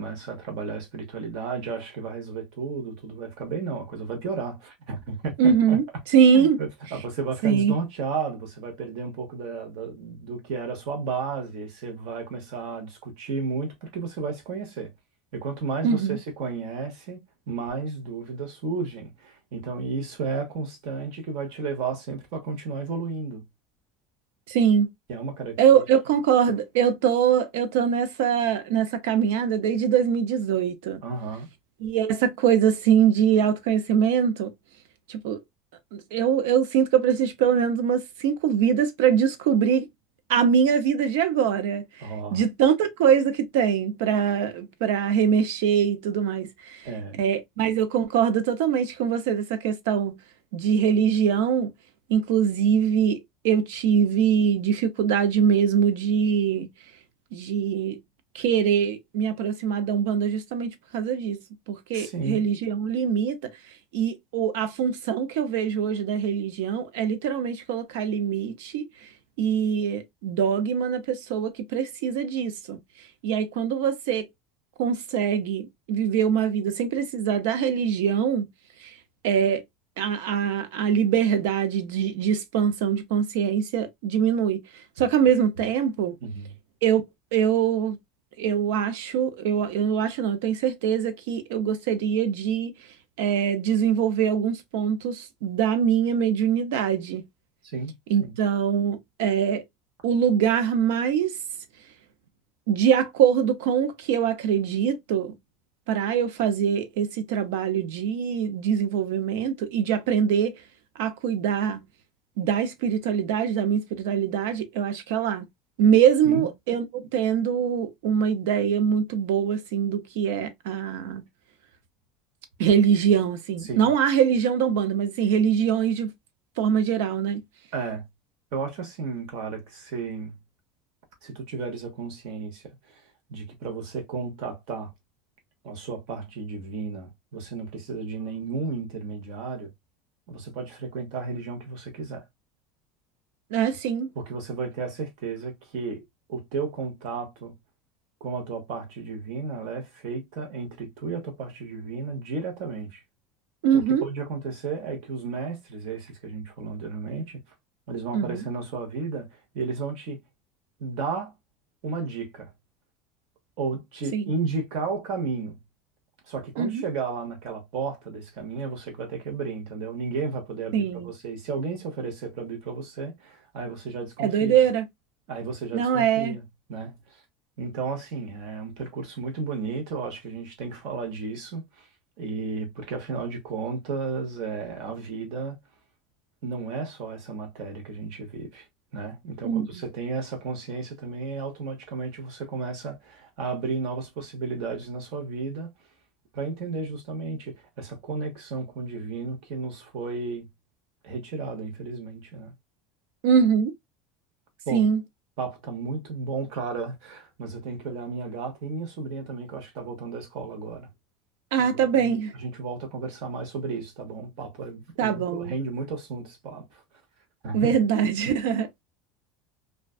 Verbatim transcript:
começa a trabalhar a espiritualidade, acha que vai resolver tudo, tudo vai ficar bem, não, a coisa vai piorar. Uhum. Sim, Você vai ficar sim. desnorteado, você vai perder um pouco da, da- do que era a sua base, aí você vai começar a discutir muito porque você vai se conhecer. E quanto mais você Uhum. se conhece, mais dúvidas surgem. Então, isso é a constante que vai te levar sempre para continuar evoluindo, Sim. que é uma Eu, eu característica. concordo. Eu tô, eu tô nessa, nessa caminhada desde dois mil e dezoito. Aham, E essa coisa assim de autoconhecimento, tipo, eu, eu sinto que eu preciso de pelo menos umas cinco vidas para descobrir a minha vida de agora, de ó, tanta coisa que tem para para remexer e tudo mais. é, É, mas eu concordo totalmente com você dessa questão de religião. Inclusive, eu tive dificuldade mesmo de, de querer me aproximar da Umbanda justamente por causa disso, porque sim, religião limita, e o- a função que eu vejo hoje da religião é literalmente colocar limite e dogma na pessoa que precisa disso. E aí, quando você consegue viver uma vida sem precisar da religião, é, a, a, a liberdade de, de expansão de consciência diminui. Só que ao mesmo tempo, uhum, eu, eu, eu acho, eu, eu acho não, eu tenho certeza que eu gostaria de é, desenvolver alguns pontos da minha mediunidade. sim, sim, Então, é, o lugar mais de acordo com o que eu acredito, para eu fazer esse trabalho de desenvolvimento e de aprender a cuidar da espiritualidade, da minha espiritualidade, eu acho que é lá. sim, Mesmo eu não tendo uma ideia muito boa, assim, do que é a religião, assim. Não sim. a religião da Umbanda, mas, assim, religiões de forma geral, né? É, eu acho assim, Clara, que se, se tu tiveres a consciência de que para você contatar a sua parte divina, você não precisa de nenhum intermediário, você pode frequentar a religião que você quiser. É, sim. Porque você vai ter a certeza que o teu contato com a tua parte divina, ela é feita entre tu e a tua parte divina diretamente. O que Uhum, pode acontecer é que os mestres, esses que a gente falou anteriormente, eles vão uhum, aparecer na sua vida e eles vão te dar uma dica ou te sim. indicar o caminho. Só que quando Uhum, chegar lá naquela porta desse caminho, é você que vai ter que abrir, entendeu? Ninguém vai poder abrir para sim. você. E se alguém se oferecer para abrir para você, aí você já É desconfia. doideira. Aí você já Não é. desconfia, né? Então, assim, é um percurso muito bonito. Eu acho que a gente tem que falar disso. E porque afinal de contas, é, a vida não é só essa matéria que a gente vive, né? Então, quando você Uhum. tem essa consciência também, automaticamente você começa a abrir novas possibilidades na sua vida para entender justamente essa conexão com o divino que nos foi retirada, infelizmente, né? Uhum. Bom, o Sim. papo tá muito bom, cara, mas eu tenho que olhar minha gata e minha sobrinha também, que eu acho que tá voltando da escola agora. Ah, tá Aí bem. a gente volta a conversar mais sobre isso, tá bom? O papo é- Tá tem, bom. rende muito assunto esse papo. Verdade.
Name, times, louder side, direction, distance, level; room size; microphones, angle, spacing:
voice 1, 0.0-5.8 6.3-14.9 15.3-17.2 17.5-23.4 25.1-25.8 31.0-31.5 42.0-42.4 46.8-47.2 61.9-62.4 86.2-86.5 97.6-98.0 98.2-98.3 116.2-116.5 123.6-123.9 127.7-128.1 128.5-130.4 131.2-133.0 133.3-134.9 135.6-139.7 140.3-142.2 144.1-146.0 146.3-147.5 148.2-153.0 153.7-157.4 157.9-159.3 159.5-160.2 160.8-161.3 161.8-162.5 163.6-165.6 166.3-174.6 175.3-176.4 176.7-177.2 177.6-181.9 182.2-185.6 186.4-188.7 188.9-195.7 196.3-200.5 201.0-202.5 204.7-204.8 205.4-210.9 211.6-216.8 217.4-217.7, right 4 dB, 55° right, 0.9 m, -33 dB
voice 2, 5.4-5.8 6.1-6.6 7.4-7.7 15.8-16.2 24.5-24.9 25.6-31.0 31.8-34.5 35.1-35.4 35.9-39.9 40.3-41.8 42.3-46.9 47.2-50.2 50.5-51.7 52.1-53.2 53.4-56.7 57.3-58.0 58.3-61.4 61.7-63.4 63.9-68.8 69.4-72.8 73.2-74.3 74.8-78.5 78.8-78.9 79.2-79.6 80.0-84.6 85.0-86.1 86.8-87.0 87.3-88.0 88.4-92.7 93.2-97.2 98.1-99.6 100.0-101.4 102.7-105.3 105.9-110.5 111.0-111.8 112.4-115.5 115.8-121.2 122.6-126.1 126.6-127.4 143.5-144.1 153.6-154.1 158.1-158.4 164.1-164.4 166.6-166.8 170.7-171.1 174.2-174.8 175.7-176.4 189.4-189.8 203.2-203.7 204.7-205.0 211.5-212.3 215.0-215.5 217.5-218.8, right 8 dB, 85° right, 0.5 m, -23 dB
2.4 x 2.2 x 2.3 m
cardioid pair, 175°, 0 cm